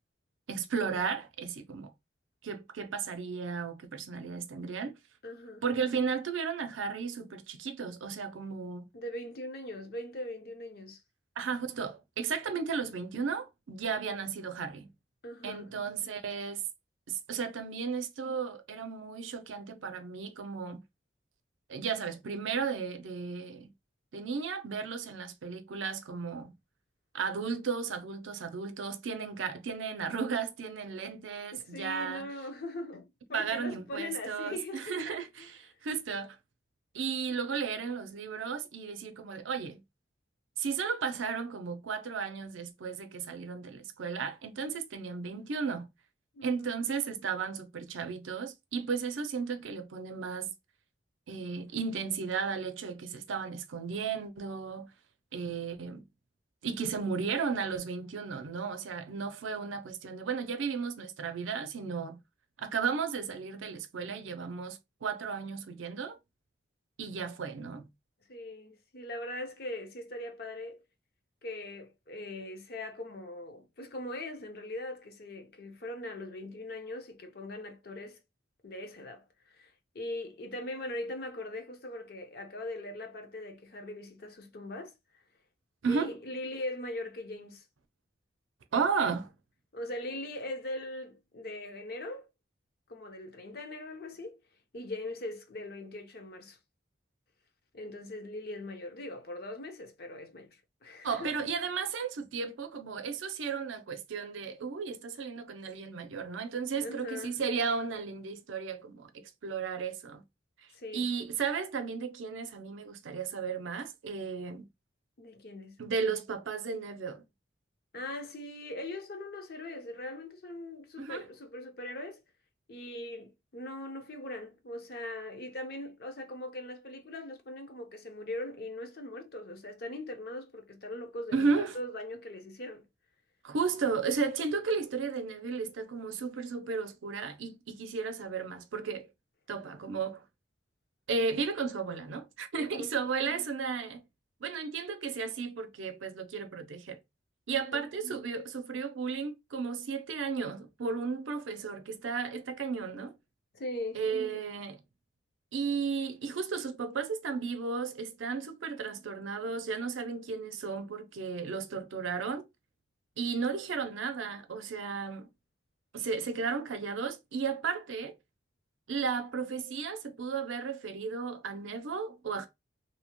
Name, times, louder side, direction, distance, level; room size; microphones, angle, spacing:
voice 1, 0.5-1.9 2.4-4.9 5.6-8.9 11.4-14.9 15.4-16.6 17.1-20.8 21.7-23.7 24.1-26.5 27.1-32.3 33.3-36.4 36.9-39.8 40.6-45.9 46.4-50.5 51.3-54.9 55.3-56.0 56.6-62.2 62.6-66.2 67.0-67.9 85.8-86.1 88.7-89.3 101.0-110.2 110.9-114.7 115.8-117.2 121.0-121.2 131.3-131.8 133.4-139.1 139.5-140.2 141.1-144.0 144.4-147.0 147.5-153.1 153.9-154.8 155.5-162.4 163.2-165.3 165.9-168.2 168.9-172.5, right 5 dB, 85° right, 0.5 m, -34 dB
voice 2, 5.2-5.6 8.9-11.0 15.2-15.7 31.5-35.2 46.3-46.7 68.3-70.8 71.4-78.2 78.6-79.2 79.5-84.9 85.9-87.6 89.7-92.3 92.9-94.4 94.7-96.6 97.7-101.5 106.8-107.4 110.7-111.1 115.2-115.8 117.9-122.2 122.7-132.8 142.5-142.9 147.5-147.9 153.5-154.0, left 1 dB, 50° left, 0.6 m, -41 dB
2.7 x 2.1 x 2.9 m
head